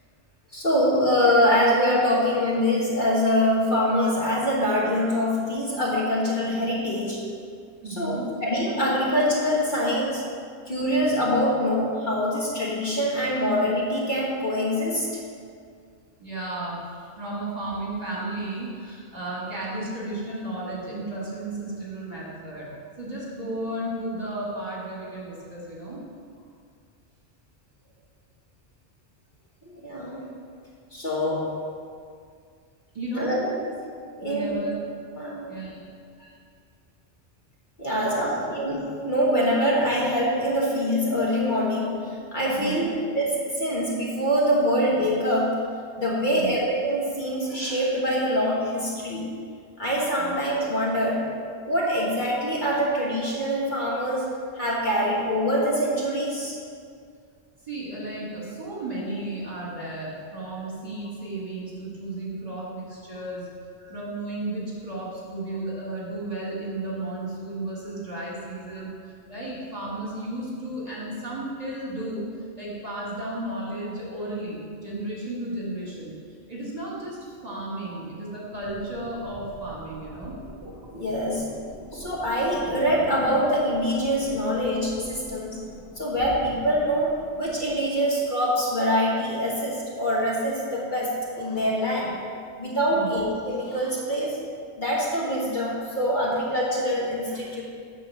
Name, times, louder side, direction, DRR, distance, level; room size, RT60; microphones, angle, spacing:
voice 1, 0.5-7.2 8.0-10.3 10.7-15.2 29.6-30.3 30.9-31.6 33.1-33.4 34.2-34.7 35.2-35.5 37.8-42.9 43.1-45.7 46.0-49.3 49.8-51.3 51.7-54.3 54.6-56.6 63.8-63.9 80.9-81.5 81.9-85.6 86.0-92.2 92.6-94.4 94.8-97.6, equal, 45° left, -5 dB, 1.4 m, -24 dB
voice 2, 7.8-8.3 16.2-26.0 32.9-33.6 34.2-34.7 35.5-35.8 38.2-38.3 42.5-42.9 46.3-46.5 50.2-50.3 57.6-63.5 63.9-68.9 69.3-72.3 72.6-76.1 76.5-80.4 92.9-93.1, right 2 dB, 35° right, -6 dB, 2.0 m, -33 dB
sound 1, 78.4-87.8, equal, 20° right, 1.4 m, -44 dB
9.1 x 3.6 x 6.5 m, 2.2 s
omnidirectional pair, 1.1 m